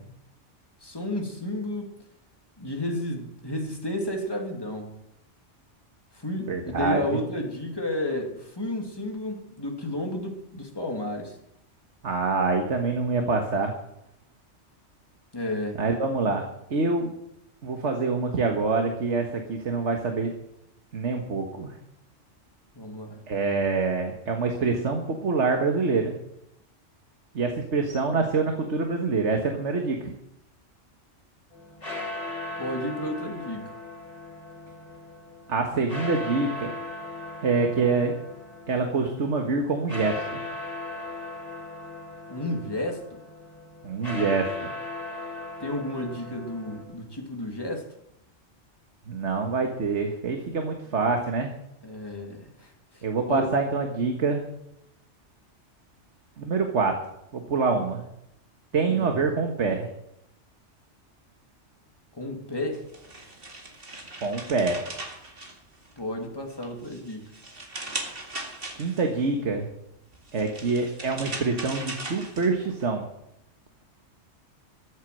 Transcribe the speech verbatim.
são um símbolo de resi- resistência à escravidão. Fui, daí a outra dica é, fui um símbolo do Quilombo do, dos Palmares. Ah, aí também não ia passar. É, Mas vamos lá. Eu vou fazer uma aqui agora, que essa aqui você não vai saber nem um pouco. vamos lá. É, é uma expressão popular brasileira. E essa expressão nasceu na cultura brasileira. Essa é a primeira dica. Pode ir para outra dica. A segunda dica é que é, ela costuma vir como gesto. Um gesto? Um gesto. Tem alguma dica do, do tipo do gesto? Não vai ter. Aí fica muito fácil, né? É, Eu vou passar então a dica número quatro. Vou pular uma. Tenho a ver com o pé. com o pé, Com o pé. pode passar outra dica. Quinta dica é que é uma expressão de superstição.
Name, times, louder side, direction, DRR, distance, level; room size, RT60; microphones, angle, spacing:
voice 1, 0.8-1.9 2.6-5.0 6.1-11.4 15.3-15.8 22.7-23.2 32.6-33.7 42.3-43.2 45.6-47.9 51.8-52.7 53.3-53.5 58.9-59.3 62.1-62.8 66.0-67.3, left 1 dB, 20° left, 2 dB, 2.3 m, -32 dB
voice 2, 6.5-7.2 12.0-13.7 15.8-16.4 16.7-17.1 17.6-20.3 20.9-21.7 23.3-26.2 27.3-30.1 35.5-36.7 37.4-38.1 38.7-40.4 43.8-44.7 49.1-51.5 53.0-54.4 56.4-57.0 57.3-58.0 58.7-59.9 64.2-64.8 68.8-69.7 70.3-73.1, right 4 dB, 70° right, 3 dB, 1.7 m, -26 dB
sound 1, 31.5-46.8, left 2 dB, 70° left, 5.1 m, -38 dB
sound 2, 62.7-66.1 66.5-69.2 70.1-72.8, right 2 dB, 50° right, 2.4 m, -39 dB
14.0 x 8.3 x 7.7 m, 0.80 s
omnidirectional pair, 1.2 m